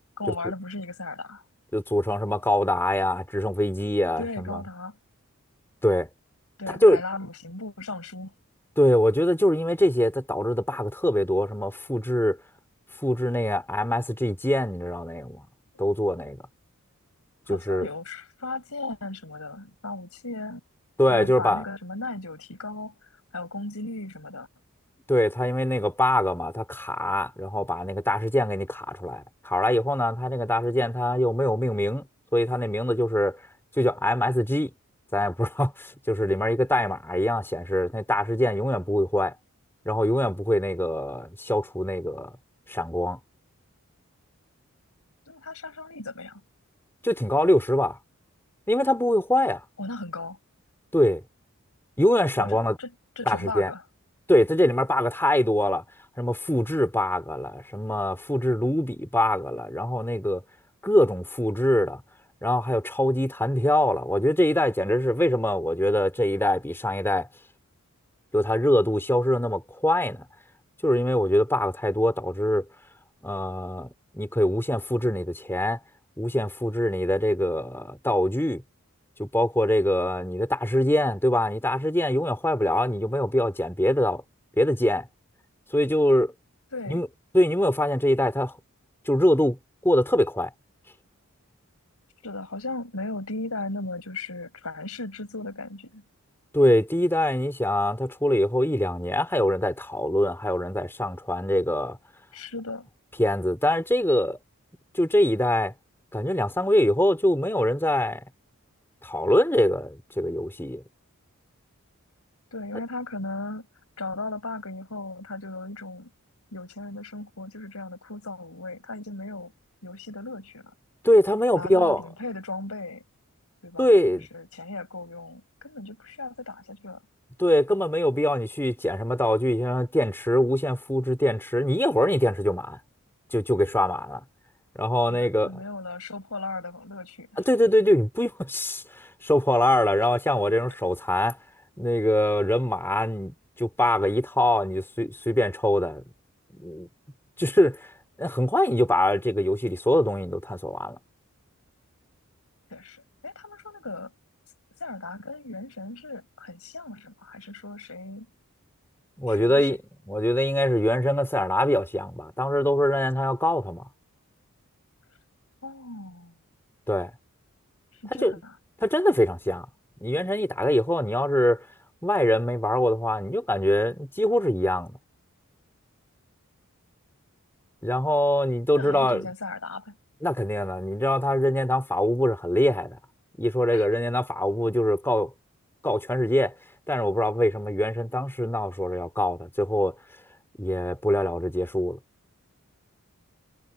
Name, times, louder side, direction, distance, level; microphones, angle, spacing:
voice 1, 0.2-1.4 4.2-5.0 6.6-8.3 15.7-15.8 17.5-20.6 21.1-22.9 23.3-24.5 45.3-46.4 49.8-50.4 52.4-53.8 86.7-87.0 92.2-96.0 102.3-102.9 112.5-113.7 114.0-116.1 116.5-119.5 119.8-120.7 121.5-123.0 123.6-124.0 124.3-127.0 135.1-135.2 135.5-137.3 152.7-154.1 154.8-158.3 159.3-159.7 165.6-166.3 168.0-168.5 178.8-180.0 183.7-183.9, left 3 dB, 90° left, 5.6 m, -36 dB
voice 2, 1.7-4.6 5.8-6.1 6.7-7.0 8.8-12.4 13.0-15.4 15.8-16.4 17.5-17.9 21.0-21.6 25.1-32.0 32.3-33.4 33.8-34.7 35.1-39.3 39.8-42.3 42.7-43.2 47.0-48.0 48.7-49.6 50.9-51.2 52.0-52.8 53.3-53.7 54.3-55.8 56.2-60.4 60.8-62.0 62.4-67.3 68.3-70.3 70.8-72.6 73.2-75.8 76.2-78.6 79.2-84.2 84.6-85.1 85.7-86.3 86.9-87.1 87.3-88.5 89.1-89.6 89.8-90.5 96.5-102.0 103.2-104.4 104.9-105.7 106.1-108.2 109.0-110.8 121.0-122.0 123.8-124.3 127.4-132.8 133.3-134.2 134.7-135.6 137.4-138.8 139.2-141.4 141.8-146.0 146.5-146.9 147.4-147.9 148.2-151.0 159.2-159.8 160.1-163.8 166.9-167.1 168.1-168.3 168.8-169.7 170.0-171.6 172.0-175.0 177.8-179.2 180.2-183.0 183.4-185.3 185.8-186.5 186.9-189.9 190.6-192.0, left 1 dB, 10° left, 3.4 m, -23 dB
head